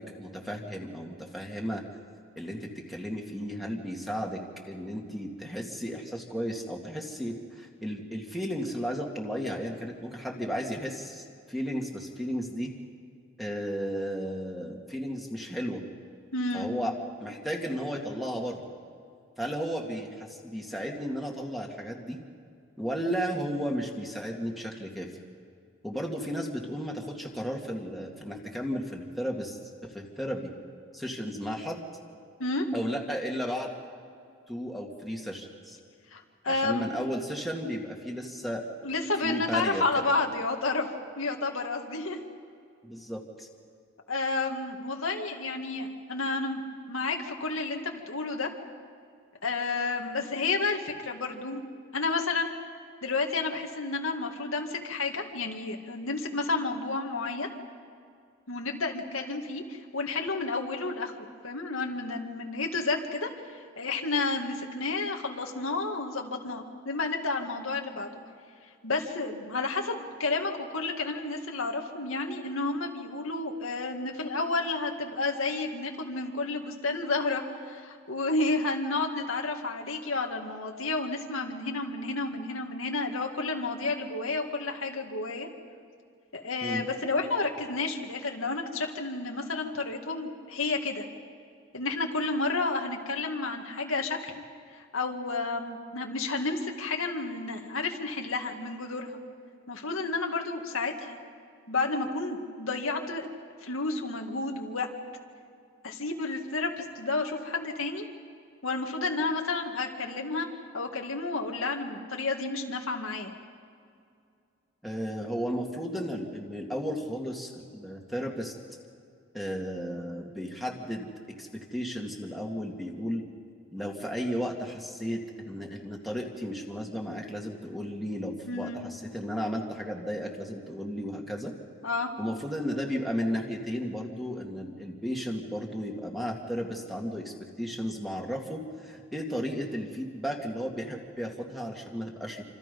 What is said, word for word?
متفهم أو متفهمة اللي أنتِ بتتكلمي فيه، هل بيساعدِك إن أنتِ تحسي إحساس كويس أو تحسي ال الfeelings اللي عايزة تطلعيها أيًا كانت، ممكن حد يبقى عايز يحس feelings بس feelings دي آآ feelings مش حلوة، إمم. فهو محتاج إن هو يطلّعها برّه، فهل هو بيحس بيساعدني إن أنا أطلّع الحاجات دي والّا هو مش بيساعدني بشكل كافي؟ وبرضه في ناس بتقول ما تاخدش قرار في ال في إنك تكمّل في الtherapist في الtherapy sessions مع حد إمم. أو لأ إلا بعد two أو three sessions عشان من آمم أول session بيبقى في لسه لسه في بنتعرف barrier على كده. بعض يعترف يعتبر قصدي. بالضبط. آمم، والله يعني أنا أنا م معاك في كل اللي أنت بتقوله ده، آمم، بس هي بقى الفكرة برضه، أنا مثلًا دلوقتي أنا باحس إن أنا المفروض أمسك حاجة، يعني نمسك مثلًا موضوع معيّن ونبدأ نتكلم فيه ونحله من أوله لآخره، فاهم؟ اللي هو من ال من A to Z كده، إحنا مسكناه خلّصناه ضبّطناه، نبقى نبدأ على الموضوع اللي بعده. بس على حسب كلامك وكل كلام الناس اللي أعرفهم يعني، إن هُم بيقولوا آآ إن في الأول هتبقى زي بناخد من كل بستان زهرة، وهنقعد نتعرّف عليكِ وعلى المواضيع ونسمع من هنا ومن هنا ومن هنا ومن هنا، اللي هو كل المواضيع اللي جوايا وكل حاجة جوايا. آآ إمم. بس لو إحنا ما ركّزناش في الآخر، لو أنا اكتشفت إن مثلًا طريقتهم هي كده، إن إحنا كل مرّة هنتكلّم عن حاجة شكل، أو آمم مش هنمسك حاجة ن عارف نحلّها من جذورها، المفروض إن أنا برضه ساعتها بعد ما أكون ضيّعت فلوس ومجهود ووقت، أسيب الtherapist ده وأشوف حد تاني، والّا المفروض إن أنا مثلًا أكلّمها أو أكلّمه وأقول لها أنا الطريقة دي مش نافعة معايا؟ آآ هو المفروض إن ال إن الأول خالص الtherapist آآ بيحدد expectations من الأول، بيقول لو في أي وقت حسيت إن إن طريقتي مش مناسبة معاك لازم تقول لي، لو في وقت إمم. حسيت إن أنا عملت حاجة تضايقك لازم تقول لي وهكذا، آه. والمفروض إن ده بيبقى من ناحيتين برضه، إن ال الpatient برضه يبقى مع الtherapist عنده expectations معرّفه إيه طريقة الfeedback اللي هو بيحب ياخدها علشان ما تبقاش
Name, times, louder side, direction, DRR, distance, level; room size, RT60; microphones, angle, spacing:
voice 1, 0.0-1.8 2.4-4.4 4.7-12.7 13.4-15.8 16.5-16.9 17.2-18.6 19.4-22.2 22.8-25.1 25.8-30.5 30.9-31.8 32.7-33.7 34.5-35.8 36.5-38.6 39.2-40.0 42.8-43.5 86.6-86.8 114.8-118.5 119.3-123.3 123.7-131.5 132.2-142.4, equal, ahead, -1 dB, 2.2 m, -34 dB
voice 2, 16.3-16.7 32.4-32.7 36.1-36.9 38.8-40.9 41.2-42.2 44.1-46.6 46.9-48.5 49.4-51.6 51.9-52.6 53.0-57.5 58.5-63.3 63.8-68.2 68.8-85.5 86.3-91.1 91.7-94.3 94.7-99.2 99.7-101.2 101.7-103.3 103.6-104.9 105.8-108.0 108.6-110.5 110.7-113.3 128.5-128.8 131.8-132.1, left 3 dB, 90° left, 2 dB, 2.2 m, -31 dB
27.5 x 26.5 x 5.4 m, 2.3 s
head